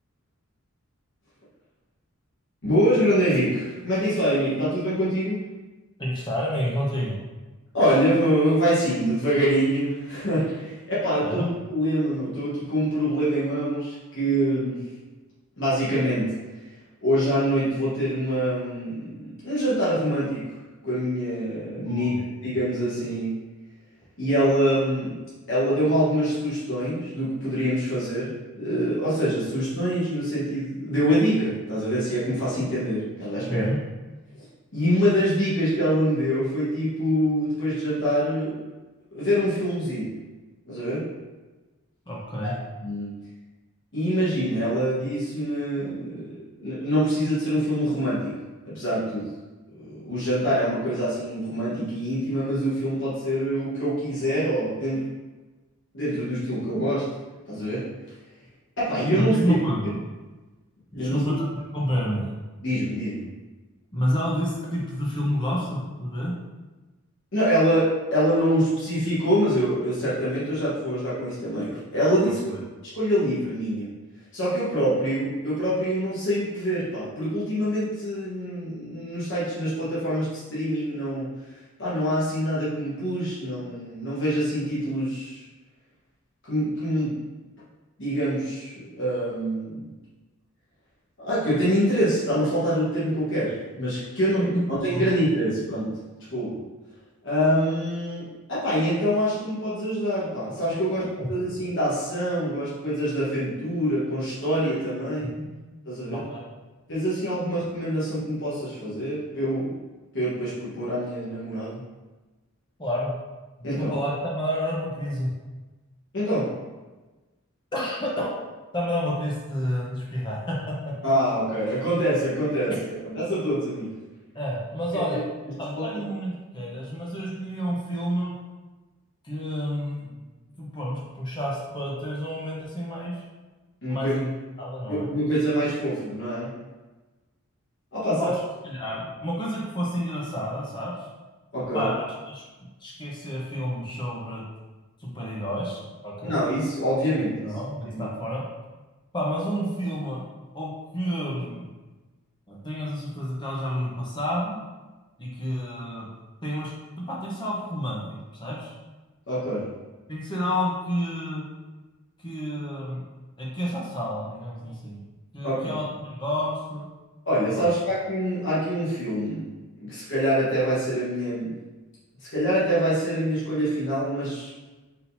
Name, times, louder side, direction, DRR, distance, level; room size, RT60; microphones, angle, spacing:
voice 1, 2.6-5.4 7.7-14.9 15.6-16.4 17.0-20.5 20.8-23.4 24.2-25.2 25.5-33.7 34.3-34.4 34.7-38.6 39.1-40.2 40.7-41.1 42.4-43.2 43.9-48.4 48.6-49.3 49.7-55.1 55.9-57.1 57.5-57.9 58.8-59.6 60.9-61.3 62.6-63.3 67.3-72.4 72.8-73.9 74.3-81.3 81.8-85.4 86.4-87.2 88.0-89.9 91.2-96.0 96.3-96.6 97.2-101.0 101.3-105.3 105.8-106.2 106.9-109.7 110.1-111.8 113.6-113.9 116.1-116.5 121.0-123.9 124.9-125.0 125.7-125.8 133.8-134.2 134.9-136.5 137.9-138.3 141.5-141.9 146.2-147.5 147.8-148.1 159.3-159.7 165.4-165.8 167.2-169.5 169.8-171.6 172.2-174.5, equal, 55° left, -10 dB, 1.3 m, -25 dB
voice 2, 6.0-7.2 11.2-11.5 21.8-22.2 33.5-33.8 42.1-42.5 59.1-59.9 61.0-61.5 61.7-62.2 63.9-66.3 72.5-72.6 94.3-94.6 94.9-95.0 100.9-101.3 105.2-105.5 106.1-106.4 112.8-113.1 113.8-115.3 117.7-118.4 118.7-120.9 124.3-125.2 125.6-128.4 129.2-130.2 130.5-133.2 133.8-134.3 134.6-135.1 138.1-138.3 138.6-141.1 141.7-142.4 142.8-144.4 145.0-146.4 147.4-148.4 149.1-150.2 150.5-151.7 152.5-154.6 155.2-156.1 156.4-156.7 157.0-158.0 158.4-158.7 160.1-161.4 162.2-163.0 163.4-165.0 165.3-166.8 167.6-167.7, equal, 20° left, -4 dB, 0.9 m, -29 dB
4.3 x 3.8 x 2.7 m, 1.2 s
head